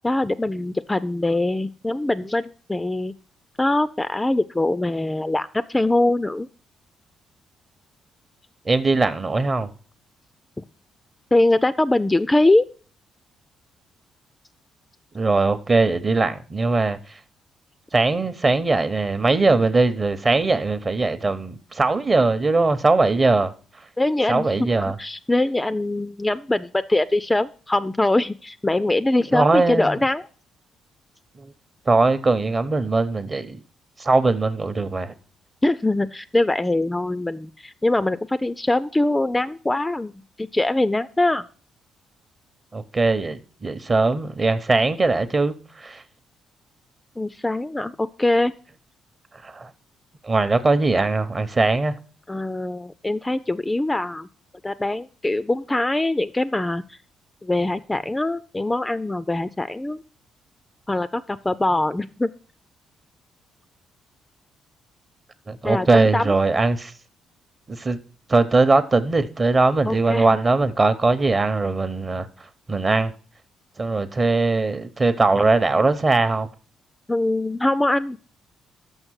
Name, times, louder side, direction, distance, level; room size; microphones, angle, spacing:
voice 1, 0.0-3.1 3.6-6.5 11.3-12.6 24.0-24.7 25.0-30.2 35.6-40.1 40.4-41.5 47.2-48.5 52.3-54.3 54.6-56.8 57.4-60.0 60.9-62.3 65.6-66.3 69.9-70.3 77.1-78.2, left 2 dB, 15° left, 0.3 m, -22 dB
voice 2, 8.6-9.7 15.1-17.2 17.9-23.5 24.3-25.0 29.3-30.0 31.4-31.5 31.9-33.6 34.0-35.1 42.7-46.0 49.4-49.7 50.2-51.9 65.5-66.9 67.7-68.0 68.3-72.3 72.7-73.1 73.8-76.5, right 3 dB, 30° right, 0.7 m, -20 dB
6.5 x 5.7 x 6.3 m
cardioid pair, 90°, 0 cm